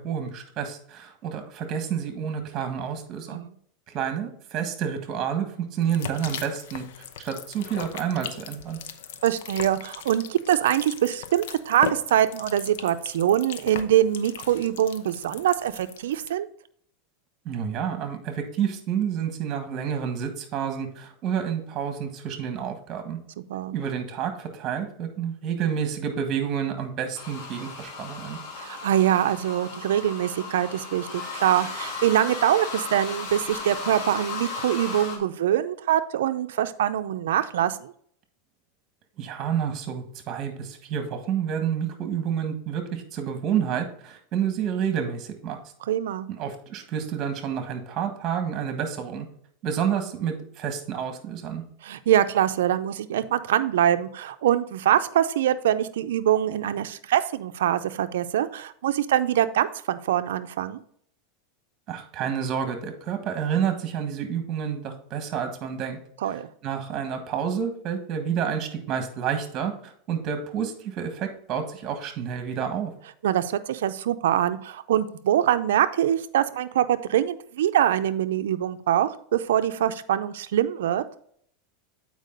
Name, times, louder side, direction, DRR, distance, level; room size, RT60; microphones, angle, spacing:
voice 1, 0.0-3.4 3.9-6.8 7.2-8.8 17.4-23.2 23.7-28.4 39.2-45.6 46.3-49.3 49.6-51.6 61.9-66.0 66.3-72.9, right 8 dB, 35° right, 7 dB, 1.5 m, -29 dB
sound 1, 5.8-16.3, left 8 dB, 75° left, 0.7 m, -39 dB
voice 2, 9.2-16.5 23.5-23.7 28.6-37.9 45.9-46.3 51.8-60.8 66.2-66.5 73.2-81.0, right 11 dB, 90° right, 10 dB, 0.5 m, -24 dB
sound 2, 27.1-35.2, left 4 dB, 50° left, 1.9 m, -36 dB
8.2 x 4.8 x 3.8 m, 0.64 s
supercardioid pair, 140°, 0 cm